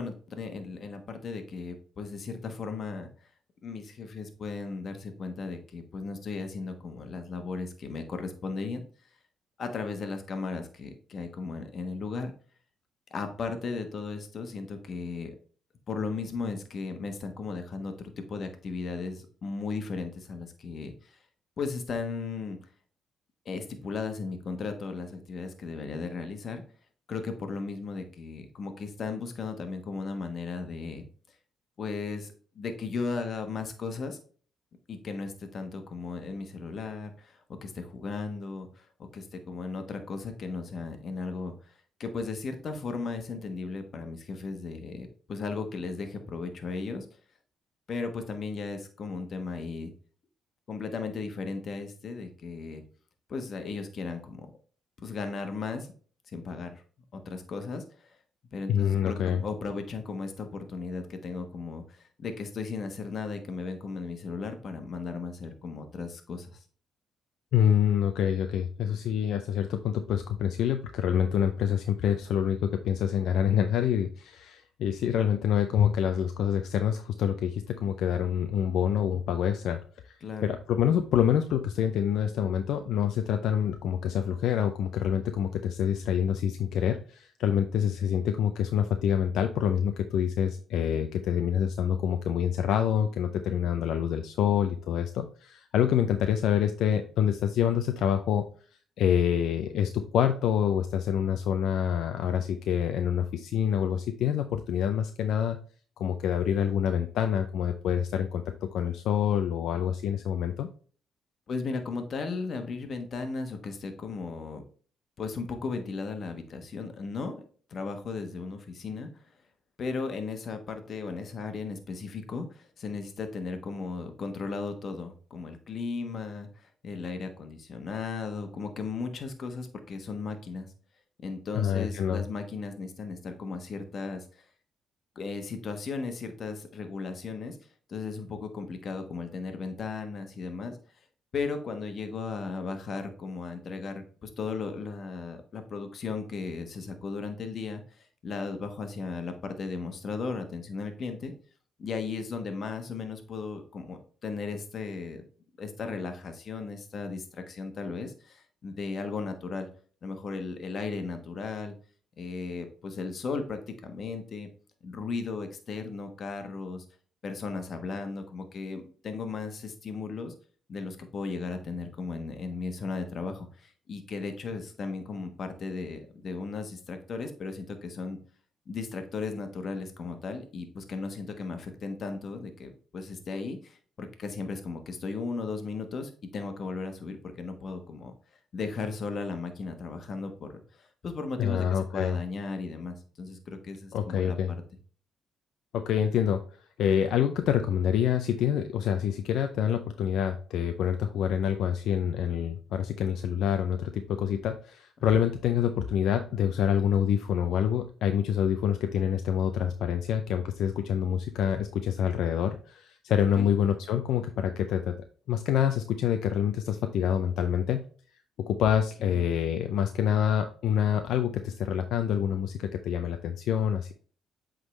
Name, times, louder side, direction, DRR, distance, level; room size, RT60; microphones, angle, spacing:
voice 1, 0.0-3.1 3.6-8.8 9.6-12.3 13.1-15.3 15.9-21.2 21.6-22.6 23.4-26.6 27.1-31.0 31.8-34.2 34.9-41.7 42.0-47.0 47.9-49.9 50.7-52.8 53.3-54.5 55.0-55.9 56.3-56.8 57.1-58.1 58.5-66.6 80.2-80.5 111.5-114.6 115.2-117.4 117.7-119.1 119.8-130.7 131.2-134.4 135.1-137.6 137.9-140.8 141.3-151.3 151.8-155.2 155.6-159.7 160.0-161.7 162.2-164.5 164.8-166.8 167.2-170.3 170.7-178.2 178.7-188.1 188.5-194.3 205.0-205.2 213.3-213.5 219.0-219.3, left 4 dB, 55° left, 7 dB, 1.2 m, -36 dB
voice 2, 58.7-59.4 67.5-80.2 80.4-98.5 99.0-105.6 106.0-110.7 131.5-132.2 191.4-192.2 193.9-194.5 195.7-196.4 196.8-214.9 215.3-217.9 218.4-223.9, left 9 dB, 80° left, 7 dB, 0.4 m, -27 dB
8.0 x 3.8 x 3.2 m, 0.42 s
cardioid pair, 90°, 0 cm